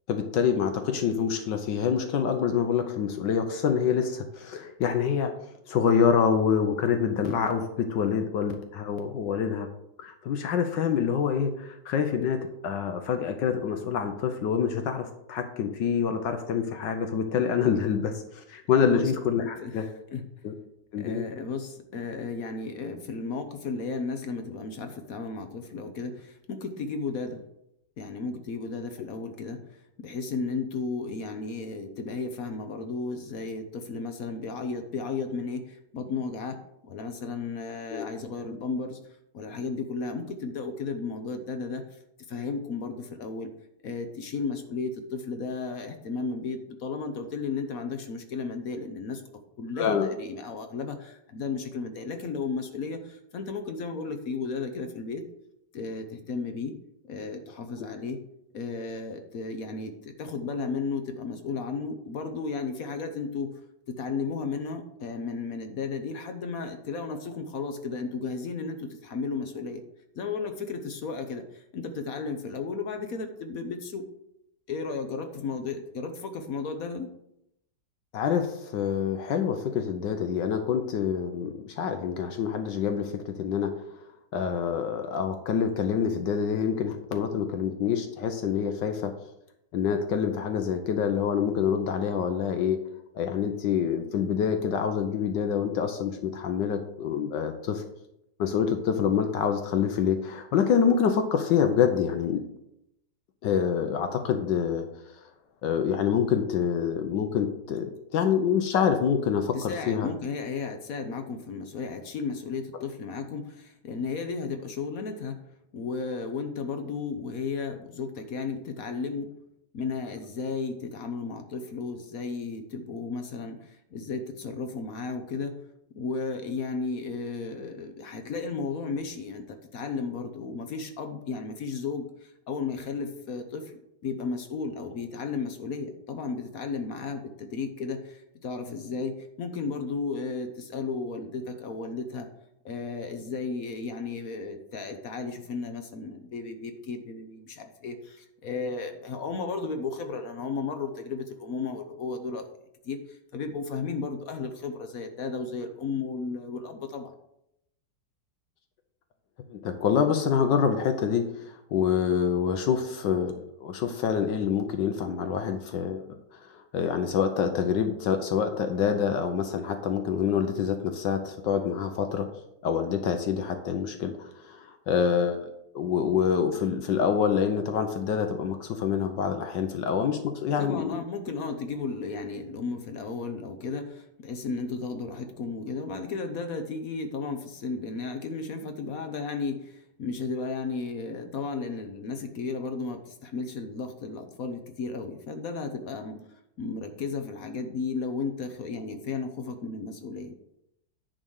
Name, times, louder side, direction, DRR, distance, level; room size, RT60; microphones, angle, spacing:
voice 1, 0.1-5.3 5.7-9.7 10.0-19.9 20.4-20.5 20.9-21.3 37.9-38.1 49.8-50.1 78.1-83.7 84.3-89.1 89.7-92.8 93.1-97.8 98.4-102.4 103.4-104.9 105.6-110.1 159.5-166.1 166.3-172.3 172.6-181.0, left 7 dB, 75° left, 6 dB, 1.4 m, -26 dB
voice 2, 19.4-20.2 20.9-27.4 28.0-39.0 39.3-41.8 42.3-43.5 43.8-49.2 49.6-55.2 55.7-56.7 57.1-58.2 58.5-63.5 63.9-69.8 70.1-74.1 74.7-77.1 109.5-115.4 115.7-119.3 119.7-125.6 125.9-142.3 142.6-152.5 152.8-157.1 180.6-196.2 196.6-200.3, left 4 dB, 60° left, 7 dB, 1.1 m, -34 dB
10.0 x 3.9 x 6.3 m, 0.80 s
omnidirectional pair, 2.0 m